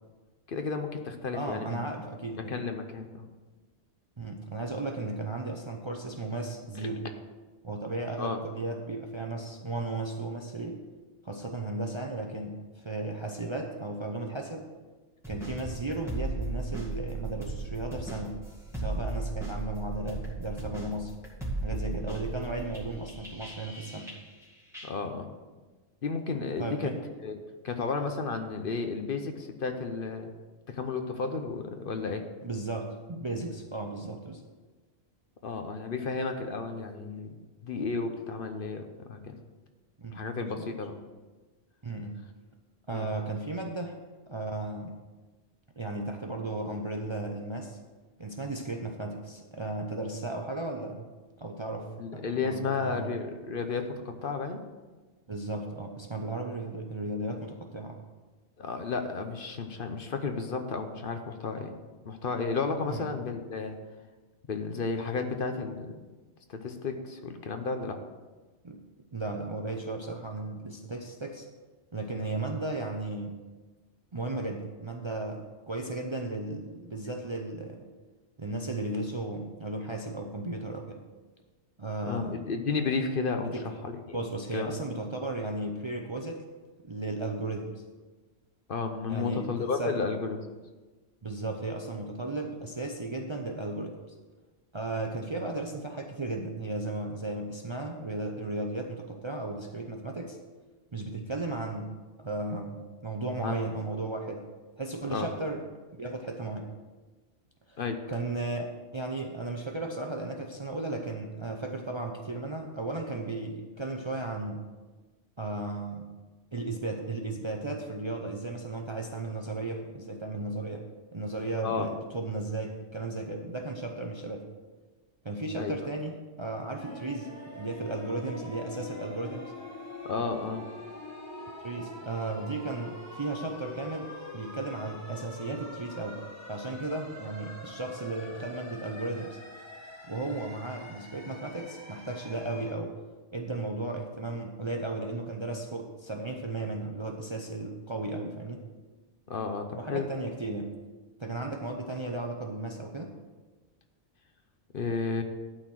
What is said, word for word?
كده كده ممكن تختلف اه، يعني انا من عارف اكيد. مكان لمكان. اه. مم. انا عايز اقول لك ان كان عندي اصلا كورس اسمه ماس زيرو. هو طبيعي اغلب اه. الكليات بيبقى فيها ماس واحد وماس اتنين وماس تلاتة، خاصة هندسة يعني. لكن في حاسبات او في علوم الحاسب كان في ماس زيرو ديت للناس اللي ما درسوش رياضة في ثانوي، سواء بقى ناس كانت عاملة معادلات دارسة بره مصر، حاجات زي كده، او اللي كانوا علمي علوم اصلا في مصر هنا في السنة. اه. آه. دي ممكن دي كانت فكان كانت عبارة مثلا عن الايه البيزكس بتاعت التكامل والتفاضل و- ولا ايه؟ بالظبط بيزكس، اه بالظبط بالظبط. اه. آه، يعني بيفهمك الأول يعني دي ايه وبتتعمل ليه وهكذا، مم. الحاجات البسيطة بالظبط. بقى. مم. آه كان في مادة، آه يعني تحت برضه امبريلا الماس، كان اسمها ديسكريت ماثماتكس. آه انت درستها او حاجه ولا او تعرف اللي هي معلومات عنها اسمها ولا؟ ري- رياضيات متقطعة باين. بالظبط، اه اسمها بالعربي رياضي- رياضيات متقطعه. آه لا، مش مش مش فاكر بالظبط، او مش عارف محتوى ايه محتوى ايه له علاقة مثلا مم. بال بال زي الحاجات بتاعت الستاتستكس والكلام ده ولا لا؟ لا لا، هو بعيد شويه بصراحه عن الستاتستكس، لكن هي ماده يعني مهمه جدا، ماده كويسه جدا لل... بالذات لل... للناس اللي بيدرسوا علوم حاسب او كمبيوتر او كده. اه. إد- آه اديني بريف كده او اشرحها بتك... بص لي بص هي كده. اصلا بتعتبر يعني prerequisite للالجوريثمز. اه، من يعني متطلبات بتتساب. الالجوريزم. بالظبط، هي اصلا متطلب اساسي جدا للالجوريثمز. آه كان فيها بقى درسنا فيها حاجات كتير جدا. هي زي ما زي ما اسمها رياض- رياضيات متقطعه او discrete mathematics، مش بتتكلم عن آه موضوع معين او عن. موضوع واحد، تحس كل اه. شابتر بياخد حته معينه. ايوه. كان آه، يعني انا مش فاكرها بصراحه لانها كانت في السنه الاولى، لكن آه فاكر طبعا كتير منها. اولا كان بيتكلم شويه عن آه الإثبات الإثباتات في الرياضة. إزاي مثلا لو أنت عايز تعمل نظرية، إزاي تعمل نظرية، النظرية ب- اه. بتبنى إزاي، كلام زي كده. ده كان شابتر من الشباتر. كان في شابتر ايوه. تاني، آه عارف التريز اللي هي في الألجوريثمز، اللي هي أساس الألجوريثمز. اه. اه. التريز آه دي كان فيها شابتر كامل بيتكلم عن أساسيات التريز أوي. فعشان كده يعني الشخص اللي خد مادة ألجوريثمز وهو معاه discrete mathematics ما احتاجش ده قوي، او ادى الموضوع اهتمام قليل قوي، لانه كان درس فوق سبعين في المية منها، اللي هو الاساس القوي قوي، فاهمني؟ اه. آه، طب وحاجات حلو. تانية كتير يعني. انت كان عندك مواد تانية ليها علاقة بالماس او كده؟ إيه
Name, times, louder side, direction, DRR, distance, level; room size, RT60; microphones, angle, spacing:
voice 1, 0.5-1.8 2.5-3.3 8.2-8.4 24.8-25.3 26.0-26.9 27.2-27.4 27.6-30.3 30.7-32.2 35.4-37.4 37.6-39.3 40.1-41.0 42.9-43.1 52.0-54.6 58.6-61.7 62.0-63.8 64.5-66.0 66.5-68.0 82.1-84.2 84.5-84.7 88.7-90.4 103.4-103.8 105.1-105.3 107.8-108.0 121.6-121.9 125.6-125.9 130.0-130.6 149.3-150.1 154.7-155.2, left 4 dB, 55° left, 6 dB, 0.9 m, -32 dB
voice 2, 1.3-2.7 4.2-7.1 7.6-10.8 11.2-14.7 15.3-18.4 18.8-21.1 21.6-24.1 26.6-27.0 32.4-34.4 40.0-40.7 41.8-42.2 42.9-44.0 44.3-45.0 45.8-47.8 48.2-51.0 51.4-53.1 55.3-58.0 62.9-63.1 68.6-68.8 69.1-71.5 71.9-73.4 74.1-77.9 78.4-81.0 81.8-82.4 83.4-83.7 84.1-86.4 86.8-87.8 89.1-90.0 91.2-94.1 94.7-100.4 100.9-104.5 104.8-105.6 105.9-106.7 107.7-107.8 108.1-114.6 115.4-116.1 116.5-120.9 121.1-124.5 125.2-129.5 131.6-136.2 136.5-139.4 140.1-143.0 143.3-148.7 149.7-150.7 151.2-153.1, right 2 dB, 30° right, 2 dB, 0.6 m, -35 dB
sound 1, 15.2-24.4 24.7-24.9, right 2 dB, ahead, 2.0 m, -36 dB
sound 2, 126.8-142.7, left 2 dB, 15° left, 1.3 m, -44 dB
11.5 x 4.4 x 6.1 m, 1.3 s
omnidirectional pair, 1.2 m